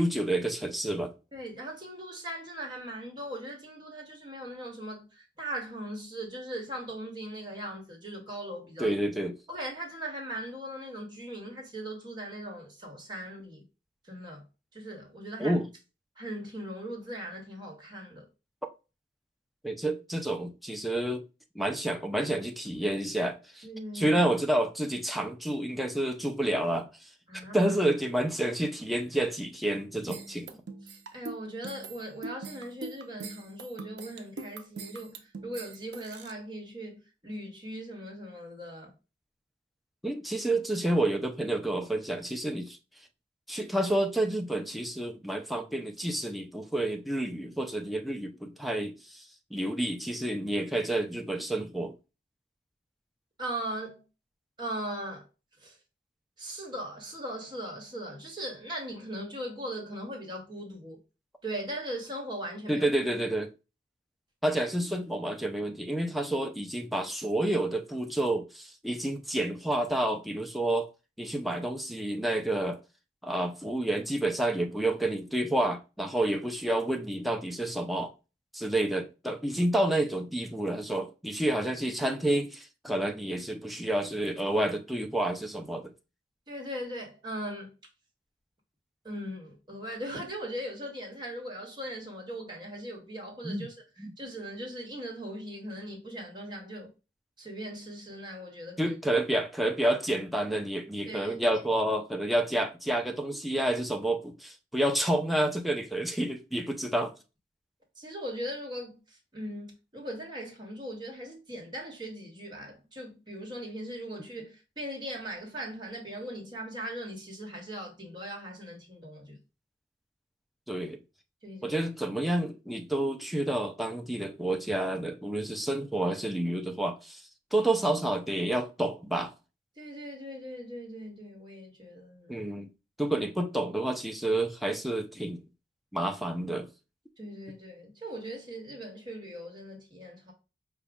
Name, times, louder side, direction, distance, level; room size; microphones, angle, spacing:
voice 1, 0.0-1.1 8.8-9.4 15.4-15.7 19.6-21.2 21.6-23.7 23.9-26.9 27.5-30.5 40.0-42.8 43.5-49.3 49.5-51.9 62.7-63.5 64.4-70.9 71.2-72.8 73.2-78.1 78.5-85.9 93.4-93.7 94.0-94.1 98.8-107.1 120.7-121.0 121.6-127.2 127.5-129.3 132.3-132.7 133.0-135.4 135.9-136.7, right 1 dB, ahead, 0.4 m, -29 dB
voice 2, 1.3-8.9 9.5-13.6 14.1-14.4 14.7-15.6 16.2-18.2 23.6-24.2 27.3-27.7 30.1-30.2 30.4-30.5 30.8-38.9 53.4-54.0 54.6-55.3 55.6-55.8 56.4-61.0 61.4-62.9 86.5-87.7 89.0-93.7 94.2-96.9 97.4-99.0 101.1-101.4 108.0-109.0 109.3-119.4 121.4-121.8 129.8-132.5 133.1-133.2 137.2-140.3, right 1 dB, 25° right, 1.2 m, -39 dB
sound 1, 30.1-36.3, right 3 dB, 70° right, 0.5 m, -42 dB
5.0 x 2.2 x 3.5 m
head